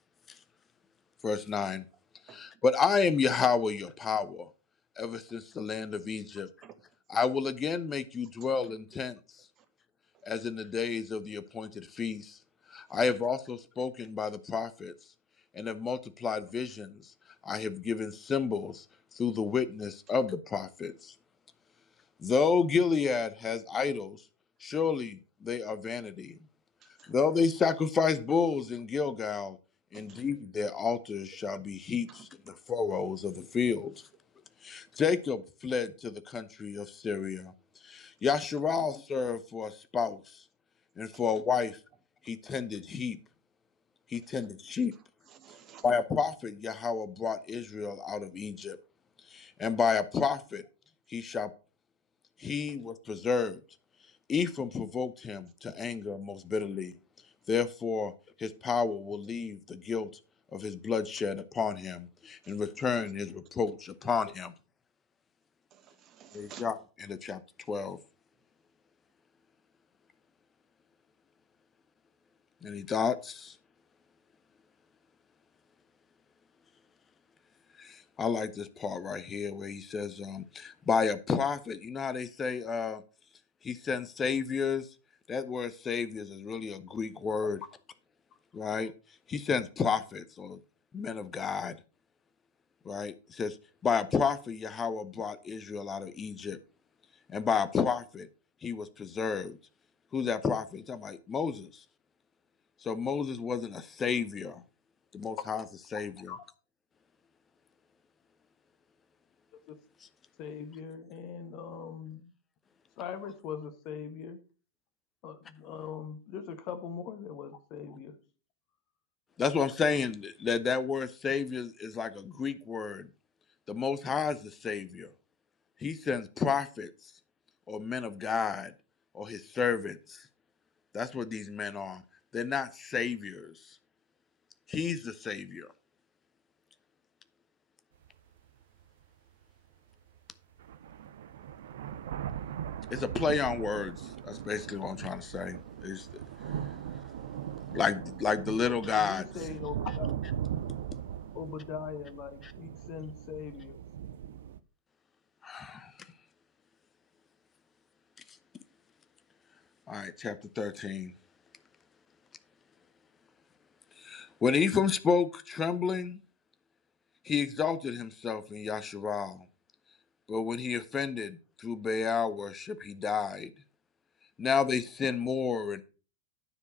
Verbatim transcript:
Verse nine. But I am Yahweh your power, ever since the land of Egypt. I will again make you dwell in tents, as in the days of the appointed feast. I have also spoken by the prophets, and have multiplied visions. I have given symbols through the witness of the prophets. Though Gilead has idols, surely they are vanity. Though they sacrifice bulls in Gilgal, indeed their altars shall be heaps in the furrows of the field. Jacob fled to the country of Syria. Yasharal served for a spouse, and for a wife he tended sheep. He tended sheep. By a prophet Yahweh brought Israel out of Egypt, and by a prophet he shall he was preserved. Ephraim provoked him to anger most bitterly. Therefore his power will leave the guilt of his bloodshed upon him, and return his reproach upon him. End of chapter twelve. Any thoughts? I like this part right here where he says, um, by a prophet. You know how they say uh, he sends saviors? That word saviors is really a Greek word, right? He sends prophets or men of God, right? It says, by a prophet Yahweh brought Israel out of Egypt, and by a prophet he was preserved. Who's that prophet? He's talking about Moses. So Moses wasn't a savior. The Most High is a savior. Savior, and um, Cyrus was a savior. Uh, um, there's a couple more that was saviors. That's what I'm saying. That that word savior is like a Greek word. The Most High is the savior. He sends prophets or men of God or his servants. That's what these men are. They're not saviors. He's the savior. It's a play on words. That's basically what I'm trying to say. It's like like the little gods. Say Obadiah, like he sends saviors. All right, chapter thirteen. When Ephraim spoke trembling, he exalted himself in Yasharal. But when he offended through Baal worship, he died. Now they sin more and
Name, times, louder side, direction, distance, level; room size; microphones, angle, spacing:
voice 1, 1.2-1.8 2.3-4.5 5.0-6.5 7.1-9.2 10.2-12.4 12.7-14.9 15.5-17.1 17.4-18.8 19.1-21.1 22.2-24.2 24.6-26.3 27.0-29.6 29.9-33.9 34.6-37.5 37.8-40.4 41.0-41.8 42.2-43.2 44.1-44.9 45.8-48.8 49.3-50.6 51.1-51.5 52.4-53.6 54.3-56.9 57.5-58.1 58.4-60.1 60.5-64.5 66.3-67.4 67.7-68.0 72.6-73.6 77.8-83.0 83.6-84.9 85.3-87.6 88.5-88.9 89.3-90.6 90.9-91.8 92.8-93.6 93.8-96.6 97.3-98.3 98.6-99.6 100.1-101.8 102.8-104.6 105.1-105.6 105.9-106.3 119.4-123.1 123.7-125.1 125.8-126.9 127.7-128.7 129.1-130.3 130.9-132.0 132.3-133.8 134.7-135.7 142.9-146.1 147.7-149.2 152.4-152.5 155.4-155.9 159.9-161.1 164.0-166.2 167.2-169.5 170.3-173.5 174.4-175.8, left 5 dB, 20° left, 0.8 m, -31 dB
voice 2, 29.9-30.2 32.1-32.2 38.7-38.8 41.1-41.2 45.3-46.0 55.8-56.0 62.4-62.6 65.7-66.7, right 8 dB, 30° right, 1.3 m, -50 dB
voice 3, 110.4-112.3 113.0-114.4 115.2-118.2 148.6-150.1 151.3-153.8, left 7 dB, 40° left, 1.2 m, -41 dB
sound 1, 138.1-138.2 138.8-138.9 140.2-140.3 140.6-154.6, right 10 dB, 60° right, 0.5 m, -39 dB
9.9 x 4.7 x 6.0 m
figure-of-eight pair, 90°, 0 cm